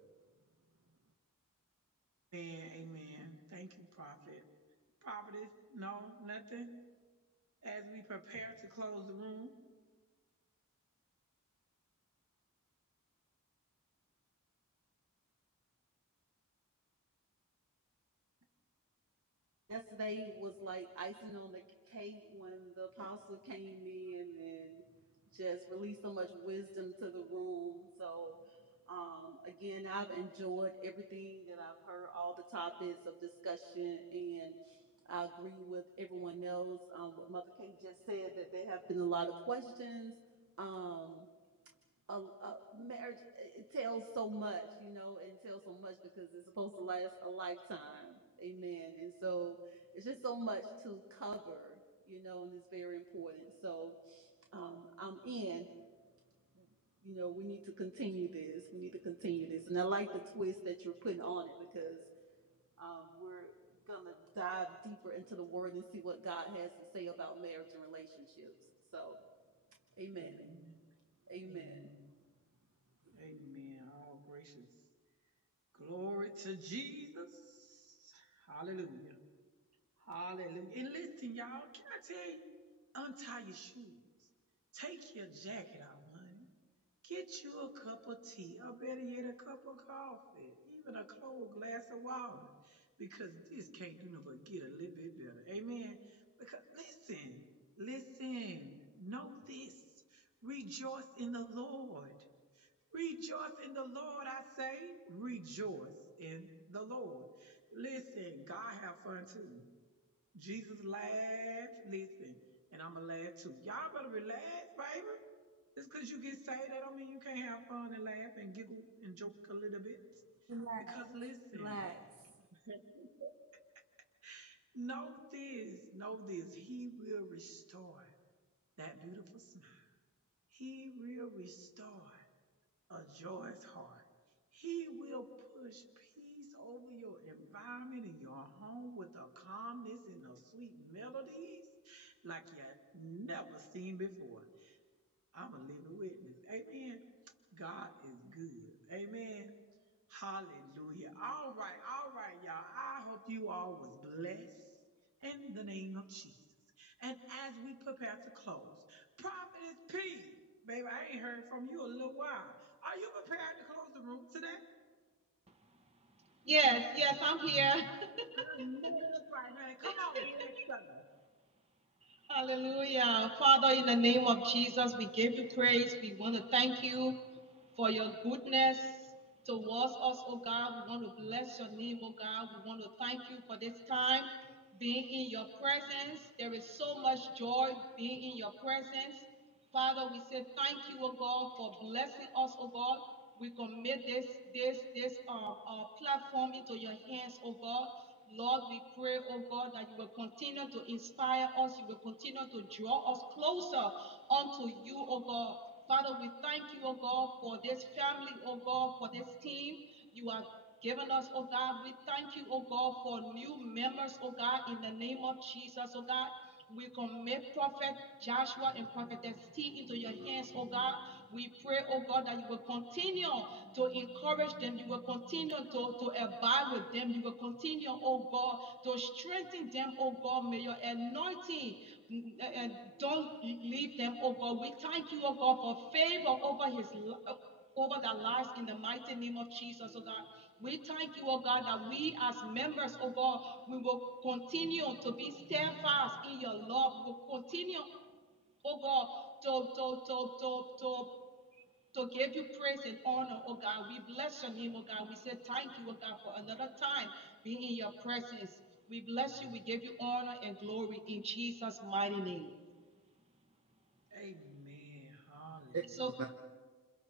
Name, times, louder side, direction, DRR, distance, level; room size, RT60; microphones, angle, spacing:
voice 1, 2.3-4.4 5.0-6.7 7.6-9.5 70.1-70.8 71.4-72.1 73.1-74.7 75.7-79.2 80.0-82.4 82.9-84.0 84.7-86.5 87.0-97.5 97.8-99.7 100.1-102.2 102.6-109.7 110.3-112.3 112.7-115.2 115.8-120.0 120.8-121.8 122.6-123.3 124.2-128.1 128.8-129.9 130.5-132.3 132.9-134.0 134.5-144.8 145.3-147.0 147.5-149.5 150.1-154.6 155.2-156.4 156.8-160.4 160.6-164.6 168.3-171.0 264.1-265.8, right 2 dB, 85° right, 5 dB, 1.9 m, -46 dB
voice 2, 19.7-24.8 25.3-28.6 28.9-34.8 35.1-40.1 40.6-41.3 42.1-51.8 52.1-55.7 56.6-56.7 57.0-62.0 62.8-63.5 63.9-68.5 68.9-69.2 70.0-70.5 71.3-71.8 120.5-121.1 121.5-122.3 265.7-266.3, right 4 dB, 65° right, 5 dB, 1.1 m, -43 dB
voice 3, 166.4-168.2 169.8-170.3 172.3-177.1 177.8-178.9 179.4-184.3 184.7-189.1 189.7-193.0 193.4-194.2 194.5-197.9 198.3-205.5 205.9-210.4 210.8-216.3 216.7-217.9 218.2-237.4 237.8-247.9 248.6-249.1 249.4-251.0 251.9-258.5 258.9-262.5 266.0-266.1, right 3 dB, 30° right, 6 dB, 1.5 m, -36 dB
28.5 x 28.0 x 4.4 m, 1.4 s
head